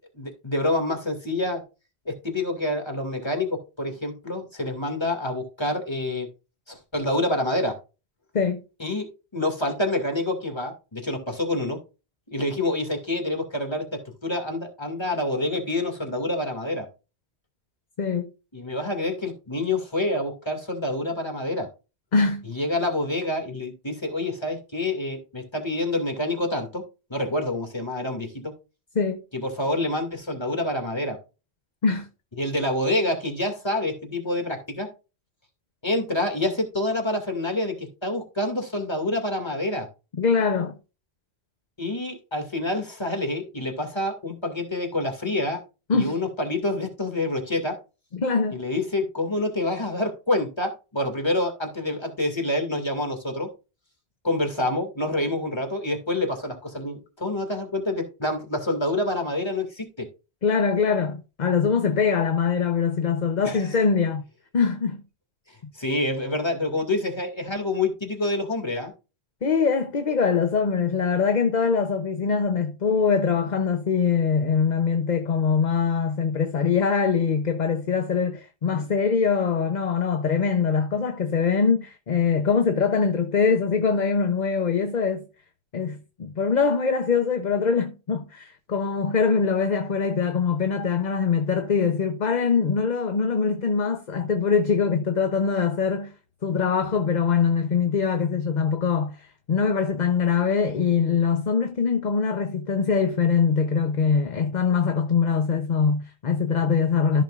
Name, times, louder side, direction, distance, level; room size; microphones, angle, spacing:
voice 1, 0.2-1.6 2.1-6.3 6.7-7.7 8.8-11.8 12.3-16.9 18.5-21.7 22.5-26.8 27.1-28.5 29.3-31.2 32.4-34.9 35.8-39.9 41.8-45.6 45.9-47.8 48.5-53.5 54.2-60.1 63.4-63.8 65.7-68.9, left 1 dB, 25° left, 2.4 m, -27 dB
voice 2, 18.0-18.3 22.1-22.4 28.9-29.2 31.8-32.1 40.2-40.7 45.9-46.2 48.1-48.6 60.4-64.2 64.5-65.0 69.4-85.3 85.7-96.1 96.4-107.2, left 5 dB, 45° left, 0.9 m, -23 dB
14.0 x 6.0 x 2.5 m
omnidirectional pair, 1.1 m